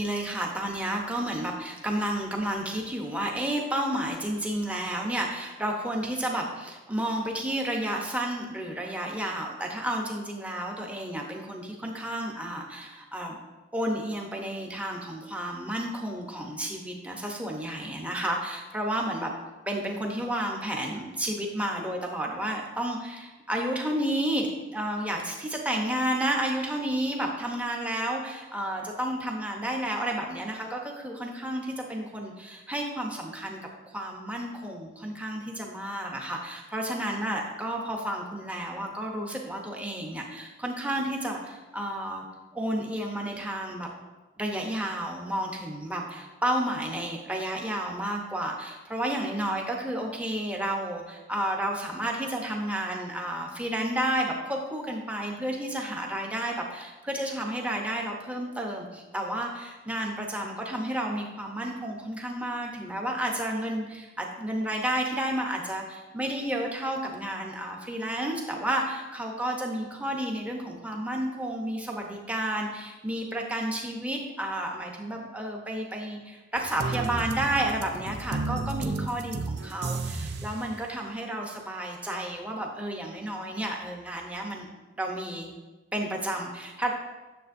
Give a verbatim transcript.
เลยค่ะตอนเนี้ยก็เหมือนแบบกำลังกำลังคิดอยู่ว่าเอ๊ะเป้าหมายจริงๆแล้วเนี่ยเราควรที่จะแบบมองไปที่ระยะสั้นหรือระยะยาวแต่ถ้าเอาจริงๆแล้วตัวเองเนี่ยเป็นคนที่ค่อนข้างอ่าอ่าโอนเอียงไปในทางของความมั่นคงของชีวิตอะเสียส่วนใหญ่อะนะคะเพราะว่าเหมือนแบบเป็นเป็นคนที่วางแผนชีวิตมาโดยตลอดว่าต้องอายุเท่านี้เอ่ออยากที่จะแต่งงานนะอายุเท่านี้แบบทำงานแล้ว เอ่อจะต้องทำงานได้แล้วอะไรแบบเนี้ยนะคะก็ก็คือค่อนข้างที่จะเป็นคนให้ความสำคัญกับความมั่นคงค่อนข้างที่จะมากอะค่ะเพราะฉะนั้นน่ะก็พอฟังคุณแล้วอะก็รู้สึกว่าตัวเองเนี่ยค่อนข้างที่จะเอ่อโอนเอียงมาในทางแบบระยะยาวมองถึงแบบเป้าหมายในระยะยาวมากกว่าเพราะว่าอย่างน้อยๆก็คือโอเคเราเอ่อเราสามารถที่จะทำงานอ่า freelance ได้แบบควบคู่กันไปเพื่อที่จะหารายได้แบบ เพื่อที่จะทำให้รายได้เราเพิ่มเติมแต่ว่างานประจำก็ทำให้เรามีความมั่นคงค่อนข้างมากถึงแม้ว่าอาจจะเงินอาจเงินรายได้ที่ได้มาอาจจะไม่ได้เยอะเท่ากับงานอ่า freelance แต่ว่าเขาก็จะมีข้อดีในเรื่องของความมั่นคงมีสวัสดิการมีประกันชีวิตอ่าหมายถึงแบบเออไปไปรักษาพยาบาลได้อะไรแบบเนี้ยค่ะก็ก็มีข้อดีของเขาแล้วมันก็ทำให้เราสบายใจว่าแบบเอออย่างน้อยๆเนี่ยเอองานเนี้ยมันเรามีเป็นประจำถ้า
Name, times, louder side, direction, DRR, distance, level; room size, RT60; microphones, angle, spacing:
voice 1, 0.0-13.4 13.7-19.3 19.7-33.6 33.9-42.2 42.5-43.9 44.4-84.7 85.0-85.5 85.9-86.9, right 1 dB, 5° right, 0 dB, 0.8 m, -31 dB
sound 1, 76.6-80.6, right 3 dB, 55° right, 0.5 m, -33 dB
9.2 x 7.2 x 2.6 m, 1.2 s
head